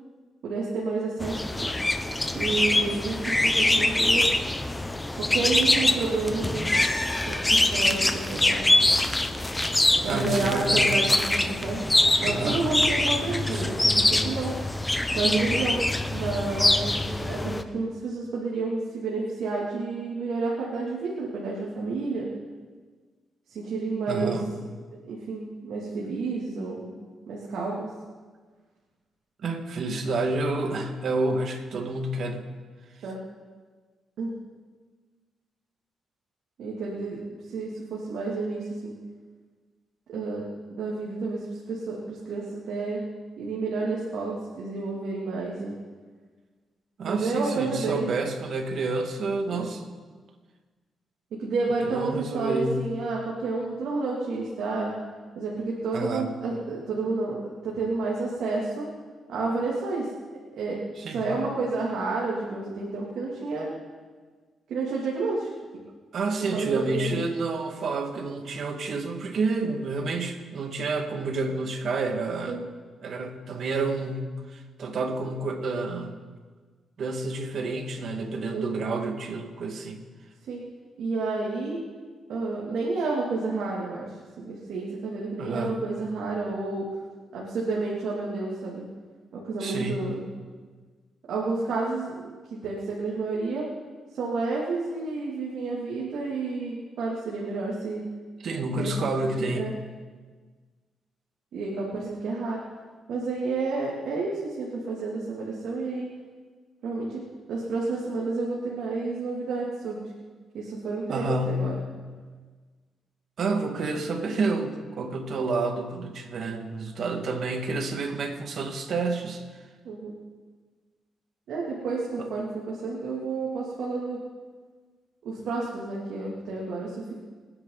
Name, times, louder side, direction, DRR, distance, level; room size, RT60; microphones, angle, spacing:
voice 1, 0.4-1.7 2.3-4.3 5.2-8.6 10.0-11.8 12.2-14.5 15.1-15.8 16.1-22.3 23.5-24.4 25.1-26.9 27.3-27.9 33.0-33.2 34.2-34.3 36.6-39.0 40.1-40.4 40.7-43.0 43.4-45.8 47.0-48.2 49.5-49.6 51.3-55.0 55.3-58.9 59.3-60.1 60.5-60.8 61.1-63.7 64.7-65.5 66.5-67.1 72.5-72.6 78.5-78.7 80.5-80.6 81.0-81.8 82.3-84.1 84.4-87.0 87.3-88.8 89.3-90.2 91.3-93.7 94.1-98.1 98.7-99.1 99.5-99.7 101.5-102.6 103.1-106.1 106.8-107.2 107.5-110.1 110.5-111.7 119.8-120.2 121.5-124.2 125.2-127.1, right 3 dB, 75° right, -5 dB, 2.8 m, -30 dB
sound 1, 1.2-17.6, left 2 dB, 15° left, 0.9 m, -24 dB
voice 2, 10.1-11.0 12.2-12.6 13.5-13.6 24.1-24.5 29.4-32.5 47.0-49.9 51.8-52.8 55.9-56.3 61.0-61.3 66.1-72.6 73.0-76.2 77.0-80.0 85.4-85.8 89.6-90.0 98.4-99.7 111.1-111.8 113.4-119.4 122.2-122.3, right 3 dB, 60° right, 4 dB, 2.0 m, -29 dB
27.5 x 10.0 x 4.1 m, 1.5 s
cardioid pair, 100°, 0 cm